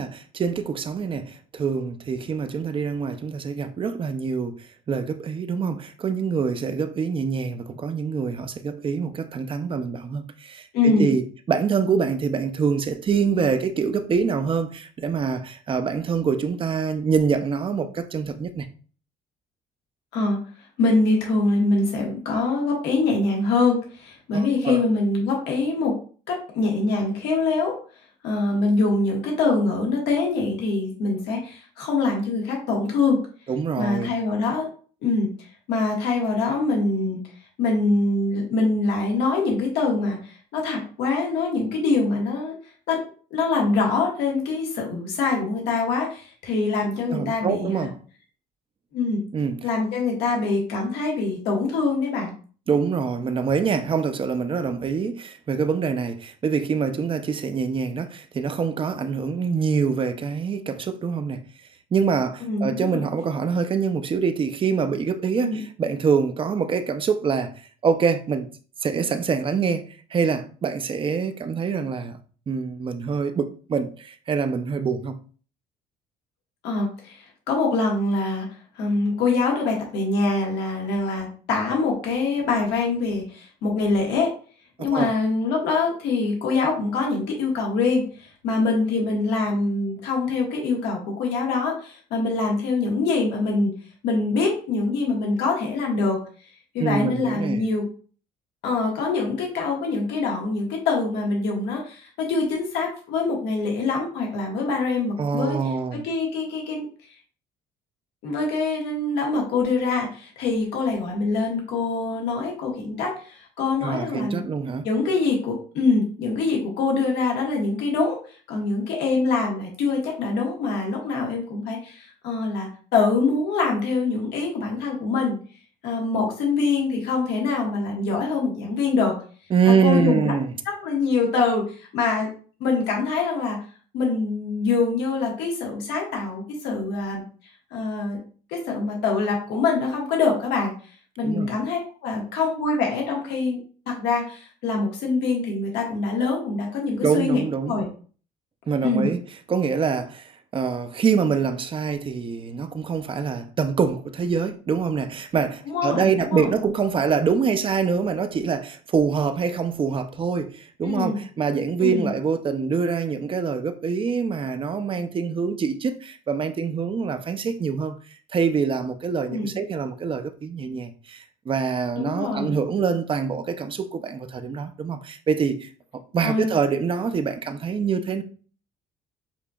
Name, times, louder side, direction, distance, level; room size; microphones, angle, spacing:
voice 1, 0.0-18.7 24.3-24.8 33.5-34.1 47.1-48.0 49.3-49.6 52.7-61.4 61.9-68.5 68.8-72.2 72.5-75.2 84.9-85.1 96.8-97.6 105.2-106.0 113.8-114.9 129.5-130.5 141.2-141.5 147.0-147.7 148.7-149.2 149.5-168.0 168.3-178.2, right 6 dB, 30° right, 0.5 m, -25 dB
voice 2, 10.7-11.1 20.1-20.4 20.8-25.9 26.3-27.7 28.2-33.2 33.8-34.7 35.0-35.3 35.7-37.2 37.6-42.5 42.9-43.0 43.3-47.9 48.9-49.2 49.6-52.3 62.4-63.0 65.4-65.6 76.6-78.5 78.7-84.3 84.8-93.7 94.0-96.2 96.7-97.9 98.6-105.6 106.0-106.9 108.2-114.4 114.8-118.2 118.5-125.4 125.8-129.1 129.7-130.3 130.6-132.3 132.6-133.6 133.9-137.2 137.7-138.2 138.5-140.7 141.2-143.6 143.9-147.9 148.8-149.1 155.7-156.5 160.8-161.2 161.8-162.1 169.3-169.6 171.9-172.5 176.2-176.5, left 3 dB, 90° left, 1.4 m, -24 dB
6.9 x 2.8 x 2.3 m
cardioid pair, 110°, 17 cm